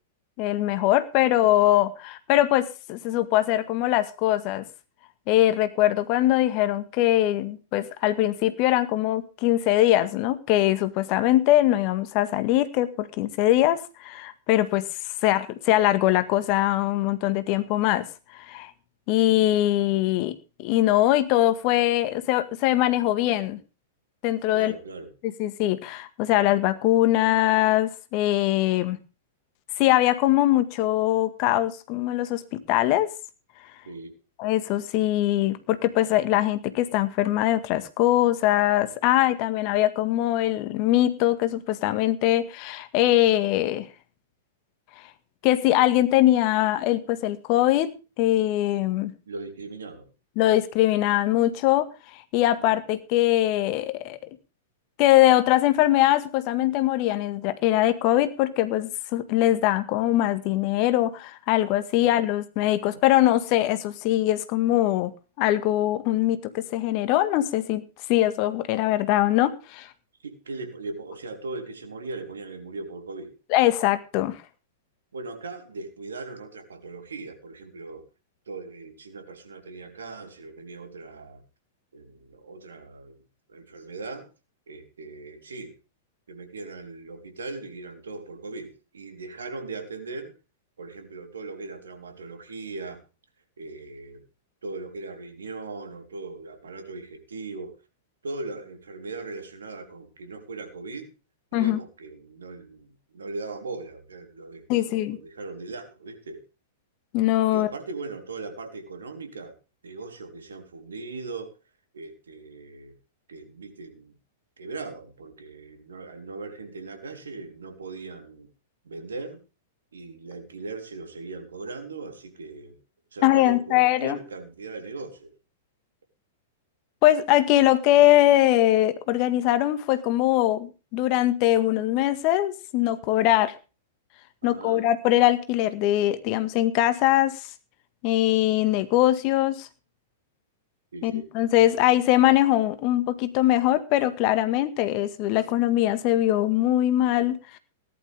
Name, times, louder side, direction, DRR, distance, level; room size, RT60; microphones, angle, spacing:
voice 1, 0.4-4.6 5.3-14.9 15.2-18.1 18.3-18.7 19.1-23.6 24.2-24.8 25.2-29.0 29.8-33.1 34.4-43.9 45.4-47.9 48.2-49.1 50.4-51.9 52.1-54.2 55.0-67.8 68.1-69.9 73.5-74.4 101.5-101.8 104.7-105.2 107.1-107.7 123.2-124.2 127.0-133.5 134.4-137.4 138.0-139.7 141.0-147.6, left 14 dB, 40° left, 11 dB, 1.9 m, -22 dB
voice 2, 24.5-25.1 33.8-34.1 49.3-50.1 52.6-52.7 62.0-62.1 70.2-73.3 75.1-78.0 78.5-81.4 81.9-83.2 83.5-84.3 84.7-85.7 86.3-90.3 90.8-93.0 93.6-94.2 94.6-97.8 98.2-101.1 101.5-106.4 107.5-109.5 109.8-111.5 111.9-112.9 113.3-114.1 114.6-118.5 118.8-119.4 119.9-122.8 123.1-125.3 134.4-134.9 140.9-141.3, right 3 dB, 70° right, 5 dB, 3.9 m, -39 dB
19.0 x 12.0 x 3.6 m, 0.33 s
figure-of-eight pair, 100°, 0 cm